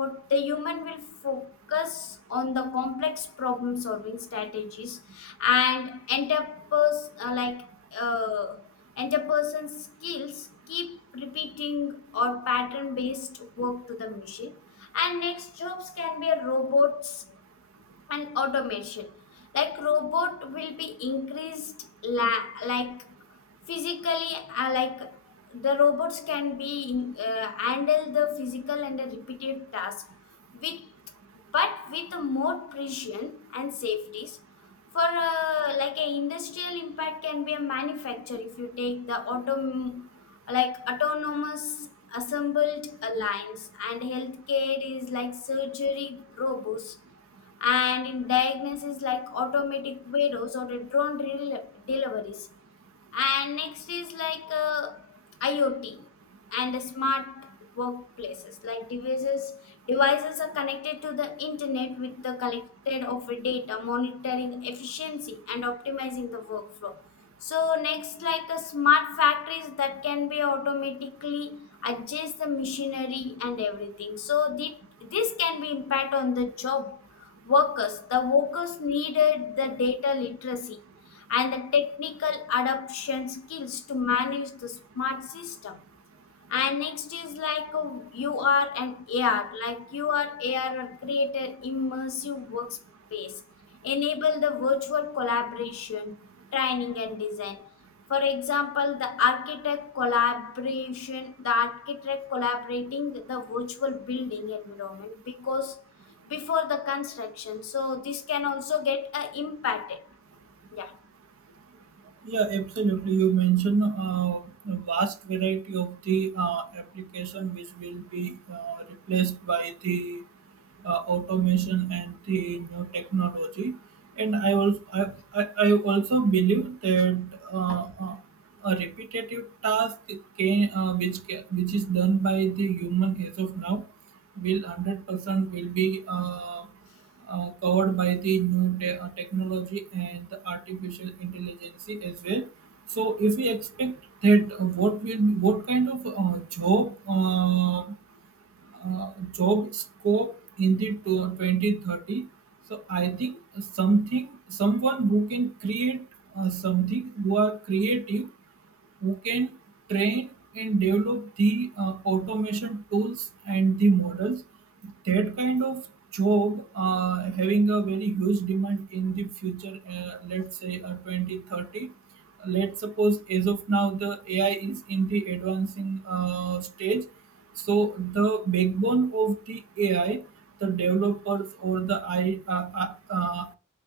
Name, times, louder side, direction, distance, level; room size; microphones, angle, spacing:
voice 1, 0.0-8.6 9.0-14.5 14.8-17.2 18.1-19.1 19.5-21.7 22.0-23.1 23.7-25.2 25.5-30.1 30.6-30.9 31.5-34.4 34.9-40.1 40.5-47.0 47.6-52.5 53.1-55.0 55.4-56.0 56.5-66.9 67.4-74.8 75.1-77.0 77.5-80.8 81.1-85.8 86.5-92.8 93.1-93.4 93.8-96.1 96.5-97.7 98.1-105.8 106.3-110.0 110.7-111.0 127.7-127.8, left 6 dB, 65° left, 0.4 m, -28 dB
voice 2, 112.2-120.2 120.8-123.8 124.2-128.2 128.6-133.8 134.4-136.7 137.3-142.5 143.0-143.9 144.2-147.9 148.8-150.3 150.6-152.3 152.7-156.0 156.3-158.3 159.0-159.5 159.9-160.3 160.5-164.4 164.8-165.8 166.1-171.9 172.4-177.1 177.7-180.2 180.6-183.5, right 5 dB, 70° right, 0.5 m, -26 dB
3.5 x 3.3 x 2.5 m
head